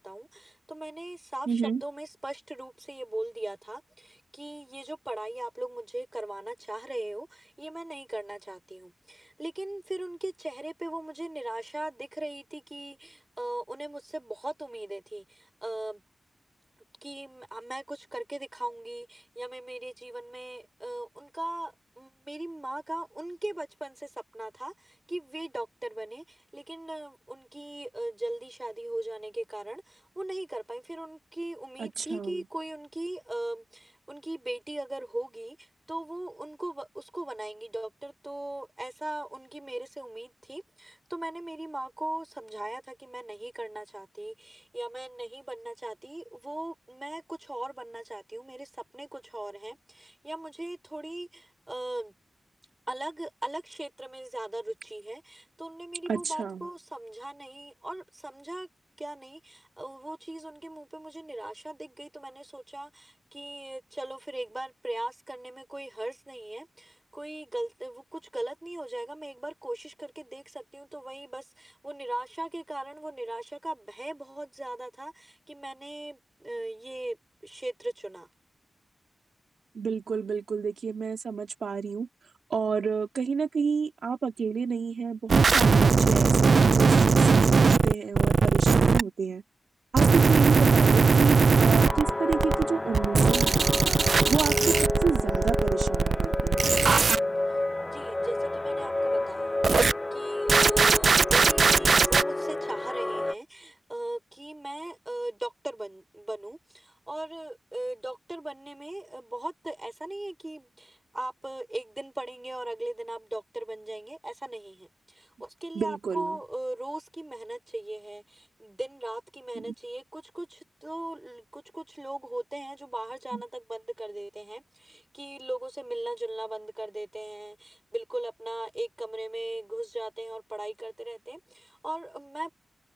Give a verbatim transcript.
सकता हूँ। तो मैंने साफ हुँ, हुँ। शब्दों में स्पष्ट रूप से ये बोल दिया था कि ये जो पढ़ाई आप लोग मुझे करवाना चाह रहे हो, ये मैं नहीं करना चाहती हूँ। लेकिन फिर उनके चेहरे पे वो मुझे निराशा दिख रही थी कि अ, उन्हें मुझसे बहुत उम्मीदें थी। अ, कि म मैं कुछ करके दिखाऊँगी या मैं मेरे जीवन में अ, उनका उम, मेरी माँ का उनके बचपन से सपना था कि वे डॉक्टर बने, लेकिन अ, उनकी अ, जल्दी शादी हो जाने के कारण वो नहीं कर पाईं। फिर उनकी उम्मीद थी अच्छा। कि कोई उनकी अ, उनकी बेटी अगर होगी तो वो उनको ब उसको बनाएँगी डॉक्टर, तो ऐसा उनकी मेरे से उम्मीद थी। तो मैंने मेरी माँ को समझाया था कि मैं नहीं करना चाहती या मैं नहीं बनना चाहती, वो मैं कुछ और बनना चाहती हूँ, मेरे सपने कुछ और हैं या मुझे थोड़ी अ, अलग अलग क्षेत्र में ज़्यादा रुचि है। तो उनने मेरी वो अच्छा। बात को समझा नहीं, और समझा क्या नहीं, अ, वो चीज़ उनके मुँह पे मुझे निराशा दिख गई, तो मैंने सोचा कि चलो फिर एक बार प्रयास करने में कोई हर्ज़ नहीं है, कोई गलत वो कुछ गलत नहीं हो जाएगा, मैं एक बार कोशिश करके देख सकती हूँ। तो वही बस वो निराशा के कारण, वो निराशा का भय बहुत ज़्यादा था कि मैंने अ, ये क्षेत्र चुना। बिल्कुल, बिल्कुल। देखिए, मैं समझ पा रही हूँ और कहीं न कहीं आप अकेले नहीं हैं, बहुत सारे बच्चे ऐसे हैं जो इस चीज़ से जूझते हैं और परेशान होते हैं। आप मुझे ये बताइए कि अ, किस तरीके की जो उम्मीदें हैं, वो आपको सबसे ज़्यादा परेशान करती हैं? जी, जैसे कि मैंने आपको बताया कि अ, वही कि वो मुझसे चाह रहे हैं अ, कि मैं अ, डॉक्टर बन बनूँ, और अ, डॉक्टर बनने में अ, बहुत ऐसा नहीं है कि आप एक दिन पढ़ेंगे और अगले दिन आप डॉक्टर बन जाएँगे, ऐसा नहीं है। उसके लिए आपको बिल्कुल। अ, रोज़ की मेहनत चाहिए है, दिन-रात की मेहनत चाहिए। कुछ-कुछ तो ल कुछ-कुछ लोग होते हैं जो बाहर जाना तक बंद कर देते हैं, कि लोगों से मिलना-जुलना बंद कर देते हैं, बिल्कुल अपना एक कमरे में घुस जाते हैं और पढ़ाई करते रहते हैं। और मैं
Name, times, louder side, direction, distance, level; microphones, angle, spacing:
voice 1, 0.0-16.0 17.0-52.1 52.9-58.7 59.0-77.2 77.4-78.3 97.8-132.5, right 1 dB, 20° right, 3.8 m, -38 dB
voice 2, 1.5-1.8 31.8-32.4 56.1-56.7 79.7-82.1 82.5-89.4 89.9-93.8 94.3-96.7 115.7-116.4 119.6-119.7 123.3-123.4, right 5 dB, 80° right, 2.3 m, -30 dB
sound 1, 85.3-89.0 90.0-92.6 92.9-97.2 99.6-99.9 100.5-102.2, right 4 dB, 60° right, 0.5 m, -20 dB
sound 2, 91.8-103.3, left 2 dB, 20° left, 0.7 m, -30 dB
wide cardioid pair, 75°, 0 cm